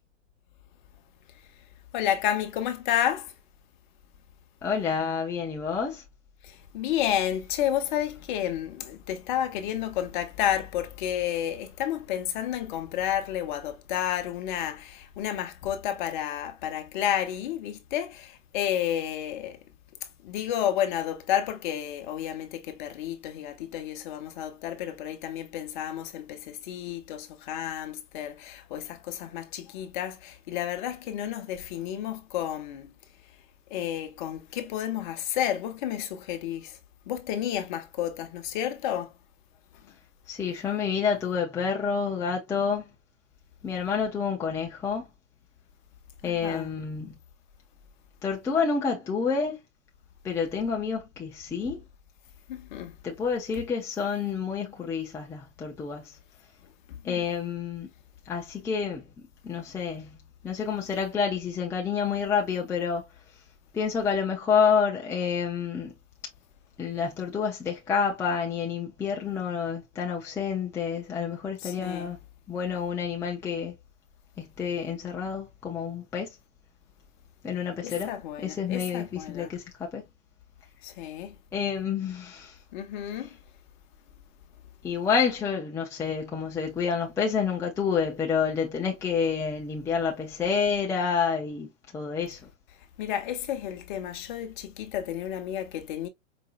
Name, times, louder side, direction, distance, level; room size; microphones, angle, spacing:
voice 1, 1.9-3.3 6.4-19.6 20.2-32.9 33.7-36.8 37.1-39.2 39.7-39.9 46.2-46.7 52.5-53.0 56.6-57.2 71.6-72.1 77.8-79.5 80.8-81.4 82.7-83.3 93.0-96.1, left 10 dB, 40° left, 1.0 m, -31 dB
voice 2, 4.6-6.0 40.3-42.9 43.6-45.1 46.2-47.2 48.2-49.6 50.2-51.8 53.0-56.2 57.0-57.9 58.3-59.1 59.4-60.2 60.4-63.0 63.7-65.9 66.8-72.2 72.5-73.7 74.4-76.4 77.4-78.1 78.4-80.0 81.5-82.6 84.8-92.4, left 6 dB, 5° left, 0.5 m, -28 dB
5.1 x 2.7 x 2.4 m
hypercardioid pair, 120°, 38 cm